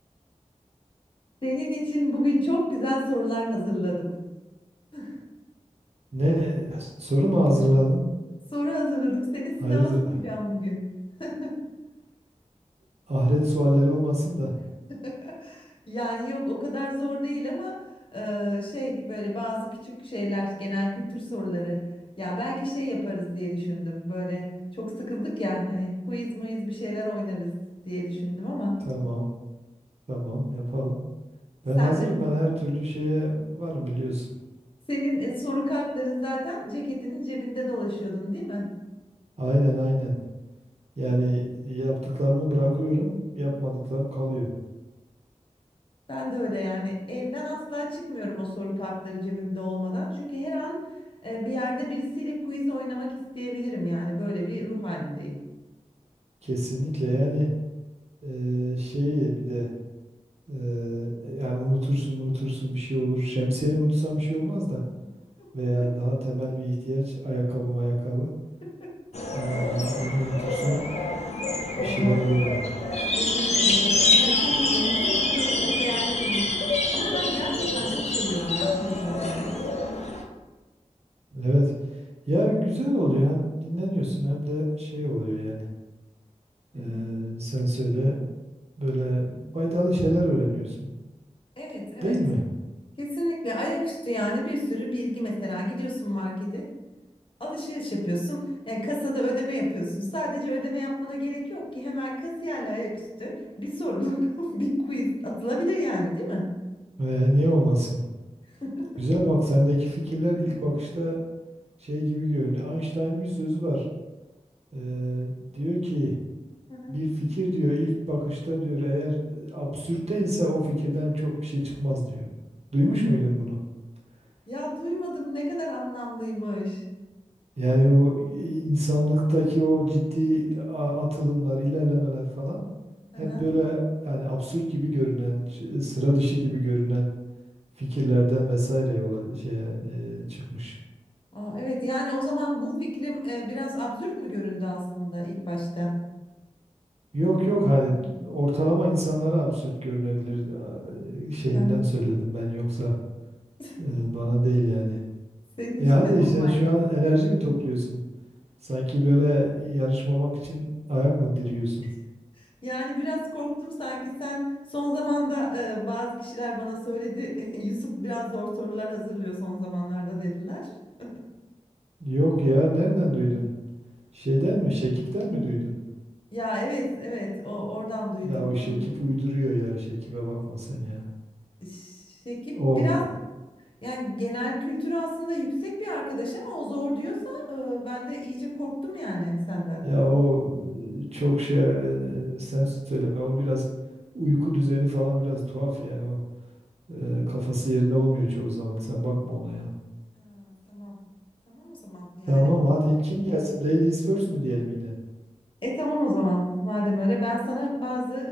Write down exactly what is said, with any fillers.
Senin için bugün çok güzel sorular hazırladım. Ne soru mu hazırladın? Soru hazırladım. Seni sınava Hayırdır? sokacağım bugün. Ahiret sualleri olmasın da. Yani yok o kadar zor değil ama e, şey böyle bazı küçük şeyler, genel kültür soruları. Ya belki şey yaparız diye düşündüm. Böyle çok sıkıldık ya hani quiz muiz bir şeyler oynarız diye düşündüm ama Tamam, tamam yapalım. Ben sen de hazırım. Ben her türlü şeye varım biliyorsun. senin e, soru kartların zaten ceketinin cebinde dolaşıyordun değil mi? Aynen aynen. Yani yaptıklarımı bırakıyorum, yapmadıklarım kalıyor. Ben de öyle yani evden asla çıkmıyorum o soru kartları cebimde olmadan. Çünkü her an e, bir yerde birisiyle quiz oynamak isteyebilirim yani böyle bir ruh halindeyim. Kesinlikle yani e, şeyi bir de e, yani unutursun unutursun bir şey olur. Şemsiyeyi unutsam bir şey olmaz da. Veya daha temel bir ihtiyaç ayakkabı ayakkabı. Onu, onu unutursam bir şeyler oluyor yani. Hareket edeyim, sürekli seyahat edeyim. Ama ben gerçekten çok seviyorum ya quiz oynamayı. Evet. Ya güzel oluyor. Hem dinleniyorsun hem de şey oluyor yani. Ee, sen söyle böyle faydalı şeyler öğreniyorsun. Evet, Değil evet. mi? Kesinlikle ayaküstü yani bir sürü bilgi mesela gidiyorsun markete alışveriş yapıyorsun. Yani kasada ödeme yapıyorsun. Sadece ödeme yapmana gerek yok ki hemen kasiyerle ayaküstü bir sorun bir quiz atılabilir yani değil mi? Ee, niye olmasın? Güzel bak sendeki fikirler ilk bakışta şey gibi görünüyor. Einstein'ın bir sözü var. Ee, diyor ki Hı hı. bir fikir diyor ilk bakışta diyor eğer absürt değilse o fikirden çok bir şey çıkmaz diyor. Duymuş muydun bunu? Ya duymadım ne kadar anlamlıymış. Yani o insanlıktaki o ciddi a- atılımlar, ilerlemeler falan Hı hep hı. böyle yani absürt gibi görünen, ş- sıra dışı gibi görünen fikirlerden vesaire yola şeye e, çıkmış. Aa, evet yani o zaman bu fikrim e, biraz absürt mü göründü aslında ilk başta? Yok yok hani ortalama insanlara absürt görünebilir e, Hı şeyinden hı. söyledim ben yoksa e, bana değil yani. Senin için de Yani işte normal. şu an enerji mi topluyorsun? Sanki böyle yarışmamak için ayak mı diriyorsun? Yani biraz korktum sanki sen son zamanda e, bazı kişiler bana söyledi Yusuf biraz zor sorular hazırlıyor son zamanlarda dediler. Yok ya nereden duydun? Şeyden mi? Şekip'ten mi duydun? Ya evet evet o oradan Ya o duydum. Şekip uyduruyor ya. Şekip'e bakma sen ya. Şekip O biraz yani genel kültürü aslında yüksek bir arkadaş ama o zor diyorsa e, ben de iyice korktum yani senden. ya o çok şey e, sen söyleme. O biraz uyku düzeni falan biraz tuhaf yani. O e, kafası yerinde olmuyor çoğu zaman. Sen bakma ona ya. Ha, tamam tamam o zaman yani Tamam hadi kim gelsin? Ladies first mu diyelim yine? e tamam o zaman madem öyle ben sana bazı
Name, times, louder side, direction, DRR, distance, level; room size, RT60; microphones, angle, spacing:
voice 1, 1.4-4.1 4.9-5.1 8.5-10.9 11.2-11.6 14.9-17.8 18.1-21.8 22.2-24.5 24.7-27.5 27.8-28.8 31.8-32.1 34.9-38.7 46.1-50.8 51.2-55.4 68.8-68.9 71.8-72.2 73.2-76.6 76.9-79.6 86.7-87.1 91.6-92.2 93.0-96.7 97.4-106.5 108.6-109.1 116.7-116.9 124.5-126.8 133.1-133.4 141.3-145.9 151.5-151.9 153.6-153.8 155.6-156.6 162.4-170.7 171.0-171.1 176.3-178.9 181.6-183.0 183.8-189.8 200.2-201.0 201.5-202.5 205.6-208.3, equal, 45° left, -3 dB, 1.0 m, -30 dB
voice 2, 6.1-8.0 9.6-10.2 13.1-14.5 28.8-29.3 30.1-31.0 31.6-34.3 39.4-40.2 41.0-44.5 56.4-57.5 58.2-59.7 60.5-64.8 65.5-68.3 69.3-70.8 71.8-72.7 81.3-81.7 82.3-85.6 86.7-88.1 88.8-90.9 92.0-92.4 107.0-108.0 109.0-111.1 111.8-113.8 114.7-116.1 116.9-122.2 122.7-123.6 127.6-132.6 133.2-133.8 134.0-137.1 137.8-140.8 147.1-152.9 153.8-155.0 155.8-158.0 158.6-161.9 172.0-173.5 174.1-175.8 178.2-181.0 182.5-183.1 189.8-193.6 194.1-196.2 196.9-199.7 202.3-204.9, equal, 60° right, -4 dB, 0.9 m, -25 dB
sound 1, 69.1-80.2, left 2 dB, 60° left, 0.5 m, -26 dB
3.4 x 2.3 x 4.0 m, 1.1 s
wide cardioid pair, 40°, 13 cm